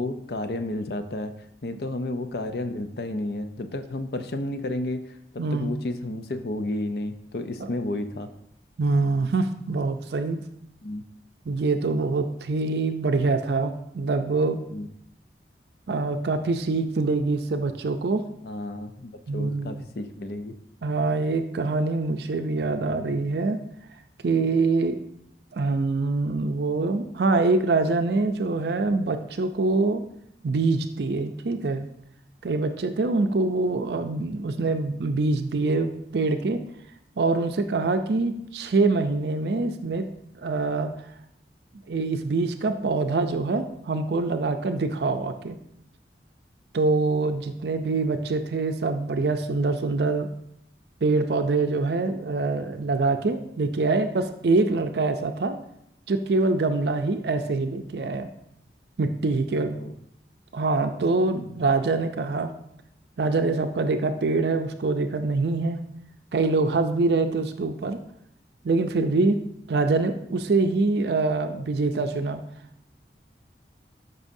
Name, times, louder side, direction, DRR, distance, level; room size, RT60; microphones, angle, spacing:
voice 1, 0.0-1.3 1.6-8.3 10.8-11.0 14.7-14.9 18.4-20.5 59.5-59.9 61.4-61.5, left 2 dB, 60° left, 8 dB, 0.5 m, -32 dB
voice 2, 5.4-5.7 7.6-7.7 8.8-10.4 11.5-14.6 15.9-18.2 19.3-19.8 20.8-23.6 24.2-25.0 25.5-30.0 30.4-31.9 32.4-36.6 37.2-40.1 40.4-40.9 41.9-45.6 46.7-50.3 51.0-55.5 56.1-58.3 59.0-59.7 60.5-62.5 63.2-65.8 66.3-68.0 68.6-69.4 69.7-72.4, right 3 dB, 65° right, 7 dB, 0.5 m, -24 dB
12.5 x 5.4 x 2.6 m, 0.73 s
head